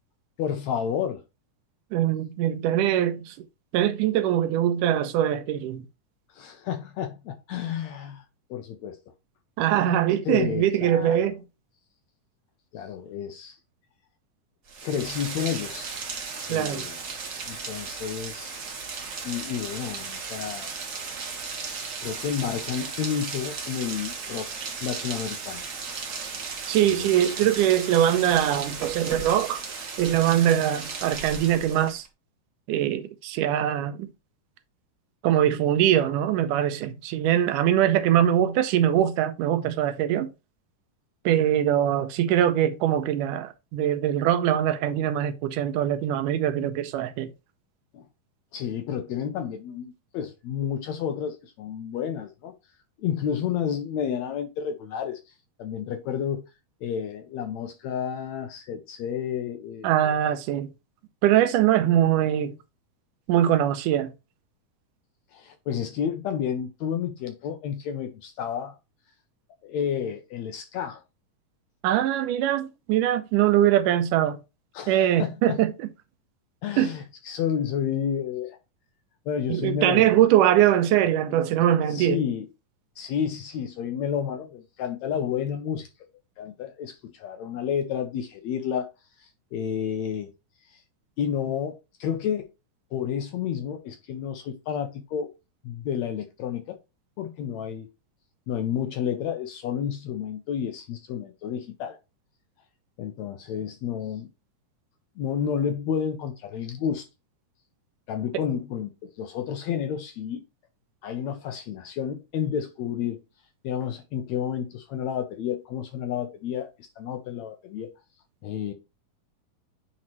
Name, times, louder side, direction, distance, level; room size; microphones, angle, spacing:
voice 1, 0.4-1.2 6.3-8.2 8.5-9.0 10.3-11.3 12.7-13.6 14.8-16.0 16.5-17.0 17.5-18.6 19.2-20.7 22.0-25.6 26.8-27.4 47.9-48.0 48.5-52.5 53.0-55.3 55.6-56.5 56.8-60.1 62.0-62.1 65.3-68.8 69.6-71.0 74.7-75.6 76.6-78.6 79.3-80.3 81.9-82.5 83.0-85.9 86.4-88.9 89.2-90.3 90.7-90.8 91.2-92.5 92.9-95.3 95.6-96.8 97.2-97.9 98.5-102.0 103.0-104.3 105.2-107.1 108.1-110.4 111.0-113.2 113.6-117.9 118.4-118.7, left 8 dB, 75° left, 1.7 m, -31 dB
voice 2, 1.9-3.4 3.7-5.8 9.6-11.4 16.5-16.8 26.7-29.6 30.0-32.1 32.7-34.1 35.2-40.3 41.3-47.3 59.8-60.7 61.2-62.5 63.3-64.1 71.8-74.4 74.9-75.9 76.8-76.9 79.5-82.2, right 11 dB, 80° right, 2.1 m, -22 dB
Rain, 14.7-32.1, right 5 dB, 55° right, 1.1 m, -35 dB
8.9 x 4.3 x 3.0 m
omnidirectional pair, 3.8 m